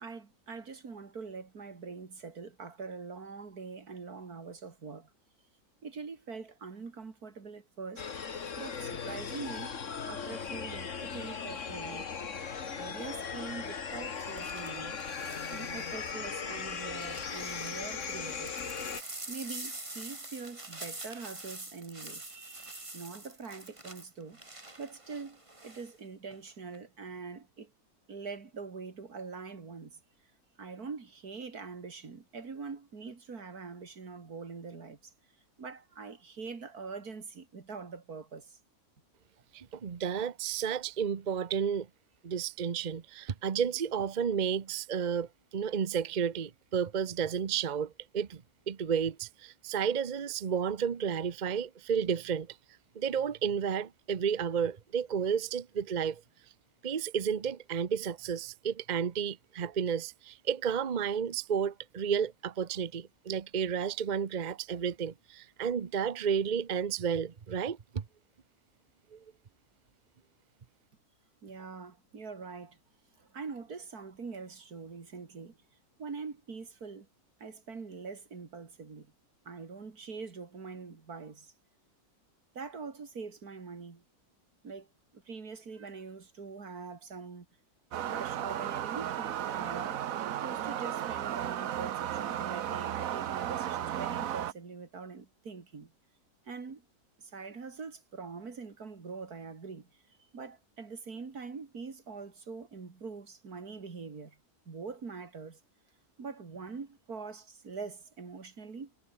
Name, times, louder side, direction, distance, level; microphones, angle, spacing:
voice 1, 0.0-5.1 5.8-8.1 8.6-9.7 10.1-12.1 12.8-15.0 15.5-18.5 19.3-24.4 24.8-27.7 28.1-30.0 30.6-35.1 35.6-38.6 71.4-72.8 73.2-75.6 76.0-77.1 77.4-79.1 79.4-81.5 82.5-84.0 84.6-84.9 85.1-87.5 88.1-90.0 90.4-95.9 96.4-96.8 97.2-99.9 100.2-104.4 104.7-105.6 106.2-108.9, right 4 dB, 85° right, 3.1 m, -43 dB
sound 1, 8.0-19.0, left 6 dB, 55° left, 1.9 m, -38 dB
sound 2, 12.5-12.9 14.2-16.1 16.7-25.9 26.3-26.8, right 2 dB, 20° right, 2.4 m, -46 dB
voice 2, 39.5-41.9 42.2-45.3 45.5-52.5 52.9-56.2 56.8-68.0 69.1-69.2, right 7 dB, 35° right, 0.8 m, -32 dB
sound 3, 87.9-94.5, right 11 dB, 70° right, 1.2 m, -34 dB
omnidirectional pair, 1.6 m